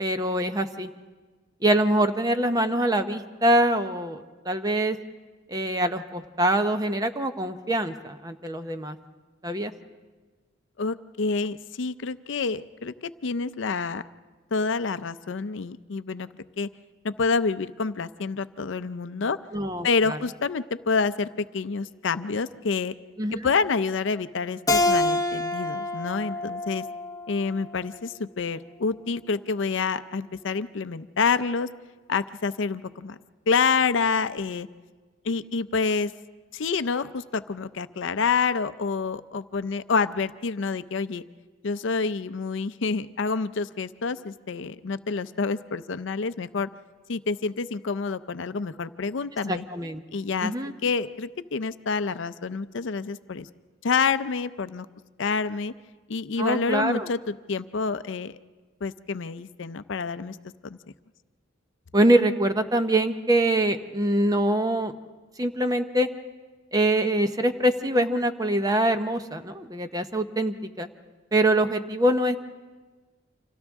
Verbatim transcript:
pero es así. Y a lo mejor tener las manos a la vista o tal vez, eh, a los costados genera como confianza ante los demás, ¿sabías? Okey, sí, creo que creo que tienes la toda la razón y y bueno, creo que no puedo vivir complaciendo a todo el mundo, No, pero claro. justamente puedo hacer pequeños cambios que que Ujú. puedan ayudar a evitar estos malentendidos, ¿no? Entonces, eh, me parece súper útil, creo que voy a a empezar a implementarlos, a quizás ser un poco más clara, eh, y y pues sí, ¿no? Justo como que aclarar o o o poner o advertir, ¿no? De que: "Oye, yo soy muy hago muchos gestos, este, no te los tomes personales, mejor si te sientes incómodo con algo, mejor pregúntame". Exactamente. Y ya, así Ujú. que creo que tienes toda la razón. Muchas gracias por escucharme, por no juzgarme y y No, valoro claro. mucho tu tiempo, eh, pues, que me diste, ¿no? Para darme estos consejos. Bueno, y recuerda también que no simplemente, eh, ser expresiva es una cualidad hermosa, ¿no? De que te hace auténtica, pero el objetivo no es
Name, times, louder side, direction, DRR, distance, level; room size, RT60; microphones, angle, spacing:
voice 1, 0.0-0.9 1.6-5.0 5.5-9.0 9.4-9.7 19.5-20.2 23.2-23.4 49.5-50.0 50.4-50.7 56.4-57.1 61.9-64.9 65.4-66.1 66.7-70.9 71.3-72.4, right 1 dB, 20° right, 8 dB, 0.7 m, -24 dB
voice 2, 10.8-14.0 14.5-16.3 16.6-16.7 17.0-19.4 19.8-22.9 23.3-26.8 27.3-31.7 32.1-33.2 33.5-34.7 35.2-36.1 36.5-41.2 41.6-46.7 47.1-49.6 50.1-50.5 50.8-53.5 53.8-54.9 55.2-55.7 56.1-58.4 58.8-60.4 60.6-60.8, left 4 dB, 65° left, 13 dB, 0.5 m, -28 dB
Keyboard (musical), 24.7-27.9, left 2 dB, 15° left, 1.0 m, -27 dB
30.0 x 26.0 x 3.6 m, 1.4 s
head